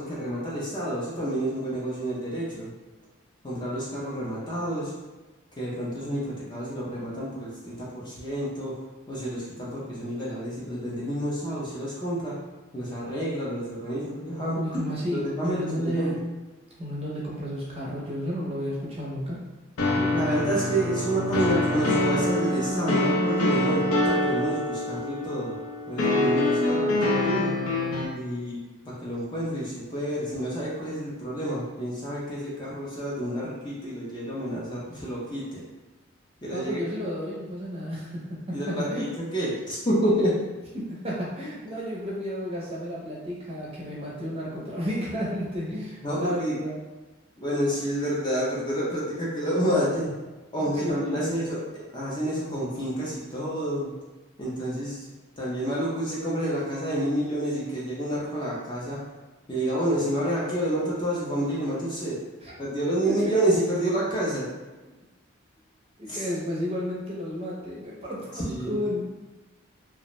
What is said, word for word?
que remata el Estado. Eso también es un buen negocio en el derecho. Comprar los carros rematados, que de pronto son hipotecados y los rematan por el setenta por ciento, o se los quitan porque son ilegales y los vende el mismo Estado, se los compra, los arregla, los organiza. ¿Cómo así? ¿Dónde, ¿Dónde compra sus carros? Yo eso no lo había escuchado nunca. La verdad es que es una página que nos va a hacer el Estado, ¿no? Porque no podemos buscarlo y todo. Y para que lo encuentre, si, puede, si no sabe cuál es el problema, piensa que ese carro sea de un arquito y lo llega a amenazar, se lo quite. No, porque yo se lo doy, no pasa nada. ¿Y la platita qué? No, yo prefiero gastarme la plática que me mate un narcotraficante. No, porque, bueno, sí es verdad, pero la plática que lo mate. Aunque también hacen eso, hacen eso con fincas y todo. Entonces, también maluco se compra en la casa de mil millones y que llegue un narco a la casa y diga, bueno, si me abre aquí, le mato a toda su familia y le mato a usted. Perdió los mil millones y perdió la casa. Y que después igualmente los mate, me parto. Sí.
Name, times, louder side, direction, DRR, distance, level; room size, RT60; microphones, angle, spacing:
voice 1, 0.0-2.7 3.4-4.9 5.5-8.8 9.1-12.4 12.7-14.6 15.1-16.1 19.9-25.6 25.9-27.6 28.1-35.6 36.4-36.8 38.5-40.4 46.0-46.6 47.4-50.1 50.5-53.9 54.4-55.1 55.4-59.0 59.5-62.2 62.6-64.5 66.1-66.3 68.4-68.8, right 1 dB, 20° left, -7 dB, 0.4 m, -29 dB
voice 2, 14.6-16.2 16.8-19.4 36.5-38.1 38.5-38.6 38.9-39.0 40.7-46.8 50.7-51.4 62.4-62.6 66.0-69.0, equal, 30° right, -6 dB, 0.6 m, -32 dB
sound 1, 19.8-28.1, left 2 dB, 85° left, 0.4 m, -25 dB
2.4 x 2.0 x 2.9 m, 1.2 s
head